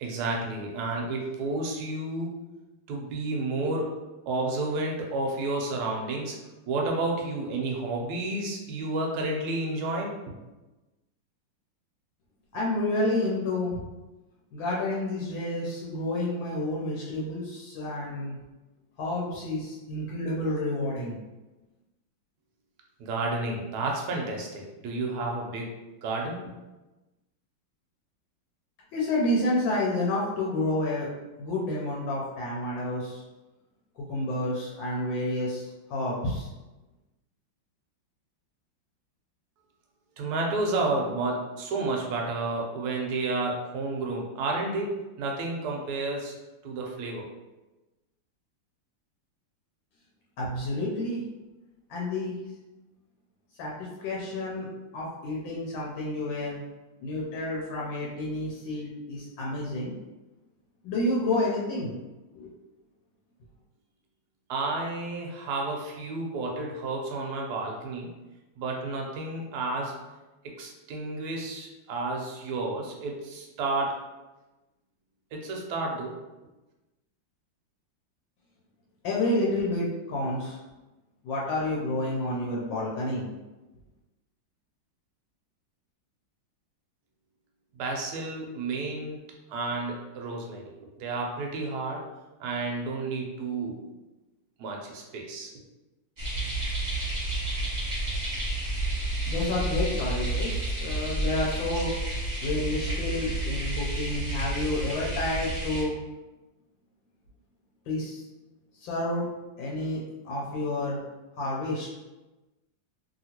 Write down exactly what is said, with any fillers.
Exactly, and it forced you to be more observant of your surroundings. What about you? Any hobbies you are currently enjoying? I'm really into gardening these days, growing my own vegetables and herbs is incredible rewarding. Gardening, that's fantastic. Do you have a big garden? It's a decent size enough to grow a good amount of tomatoes, cucumbers, and various herbs. Tomatoes are mu- so much better when they are homegrown, aren't they? Nothing compares to the flavor. Absolutely. And the satisfaction of eating something you were nurtured from a tiny seed is amazing. Do you grow anything? I have a few potted herbs on my balcony, but nothing as extinguished as yours. It's start. It's a start though. Every little bit counts. What are you growing on your balcony? Basil, mint, and rosemary. They are pretty hard and don't need too much space. Those are great choices. Uh, they are so versatile in cooking. Have you ever tried to preserve any of your harvest?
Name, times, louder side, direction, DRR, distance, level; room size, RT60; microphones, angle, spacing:
voice 1, 0.0-2.3 2.9-3.9 4.3-6.4 6.7-10.1 23.0-25.7 26.0-26.4 40.2-46.3 46.6-47.3 64.5-68.1 68.6-69.9 70.6-74.0 75.3-76.1 87.7-89.2 89.5-90.6 91.0-92.0 92.4-93.7 94.6-95.5, right 2 dB, 70° right, 0 dB, 1.0 m, -31 dB
voice 2, 12.5-13.8 14.5-18.3 19.0-21.2 28.9-31.1 31.4-33.2 34.0-36.5 50.4-51.2 51.9-52.4 53.6-54.7 54.9-56.6 57.0-59.9 60.8-61.9 62.3-62.5 79.0-80.6 81.2-83.2 99.3-101.9 102.4-105.9 107.9-108.2 108.8-109.3 109.6-111.0 111.4-111.9, left 1 dB, 80° left, -4 dB, 1.4 m, -29 dB
sound 1, 96.2-105.8, right 1 dB, 30° right, 1.0 m, -30 dB
2.8 x 2.8 x 2.8 m, 1.1 s
omnidirectional pair, 2.1 m